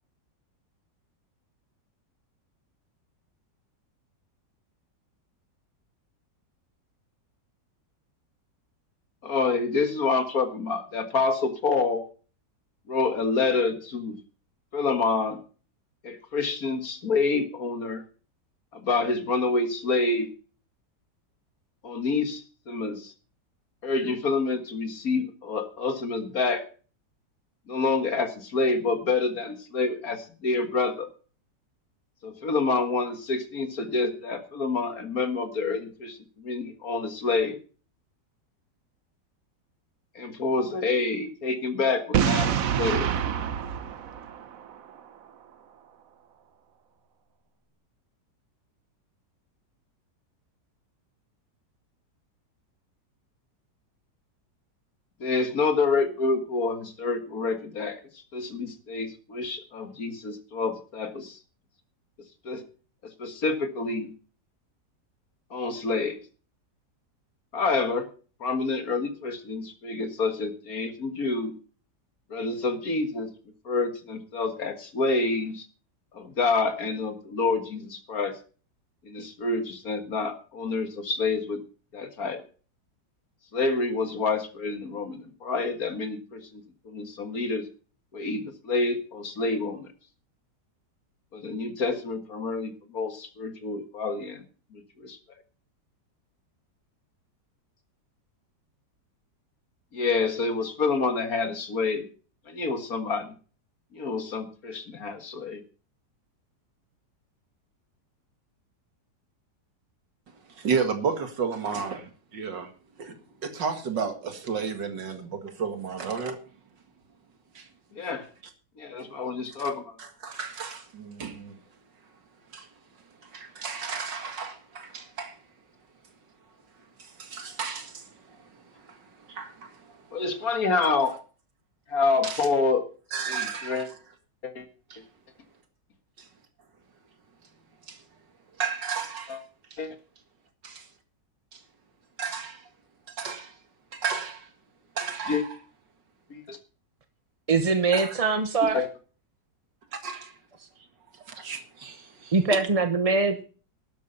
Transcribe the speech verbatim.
Oh, this is what I'm talking about. The Apostle Paul wrote a letter to Philemon, a Christian slave owner, about his runaway slave Onesimus, urging Philemon to receive Onesimus back, no longer as a slave, but better than a slave, as a dear brother. So Philemon one and sixteen suggests that Philemon, a member of the early Christian community, owned a slave. And Paul said, hey, take him back with a slave. There is no direct biblical or historical record that explicitly states which of Jesus' twelve disciples specifically owned slaves. However, prominent early Christians, figures such as James and Jude, brothers of Jesus, referred to themselves as slaves of God and of the Lord Jesus Christ in the spiritual sense, not owners of slaves with that title. Slavery was widespread in the Roman Empire that many Christians, including some leaders, were either slaves or slave owners. But the New Testament primarily promotes spiritual equality and mutual respect. Yeah, so it was Philemon that had a slave. I knew it was somebody. I knew it was some Christian that had a slave. Yeah, the book of Philemon, yeah. It talks about a slave in there in the book of Philemon, don't it? Yeah. Yeah, that's what I was just talking about. Mm. But it's funny how how Paul is Is it med time, sorry? You passing out the med?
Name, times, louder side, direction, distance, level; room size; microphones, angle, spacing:
voice 1, 9.2-12.0 12.9-14.2 14.7-15.4 16.0-18.0 18.7-20.3 21.8-23.1 23.8-26.6 27.7-31.1 32.2-37.6 40.2-43.1 55.2-58.0 58.3-61.4 62.4-62.6 63.2-64.1 65.5-66.2 67.5-68.1 68.4-71.5 72.3-73.3 73.7-75.7 76.1-78.4 79.1-81.6 81.9-82.4 83.5-87.6 88.1-89.9 91.3-94.4 94.7-95.2 99.9-102.0 102.5-103.3 103.9-105.6 117.9-118.3 118.8-120.0 130.1-131.1 131.9-132.8 133.3-133.9 134.4-134.7 139.3-139.4 139.8-139.9 145.3-145.4 146.3-146.6 148.7-148.9, left 4 dB, 55° left, 2.1 m, -27 dB
Boom, 42.1-45.0, right 8 dB, 60° right, 1.1 m, -26 dB
voice 2, 110.6-112.7 113.0-113.2 113.4-116.4 117.5-117.7 120.0-121.6 122.5-122.7 123.3-125.4 127.0-128.0 128.8-129.0 129.3-130.0 132.2-132.5 133.1-133.9 134.9-135.0 137.9-138.0 138.6-139.4 139.7-139.8 140.6-140.9 141.5-141.6 142.2-142.7 143.1-143.5 143.9-144.5 145.0-145.5 147.9-148.1 149.9-150.4 151.3-152.4, right 6 dB, 80° right, 2.6 m, -33 dB
voice 3, 147.5-148.8 152.3-153.5, right 4 dB, 30° right, 0.7 m, -23 dB
12.0 x 10.0 x 5.5 m
omnidirectional pair, 1.9 m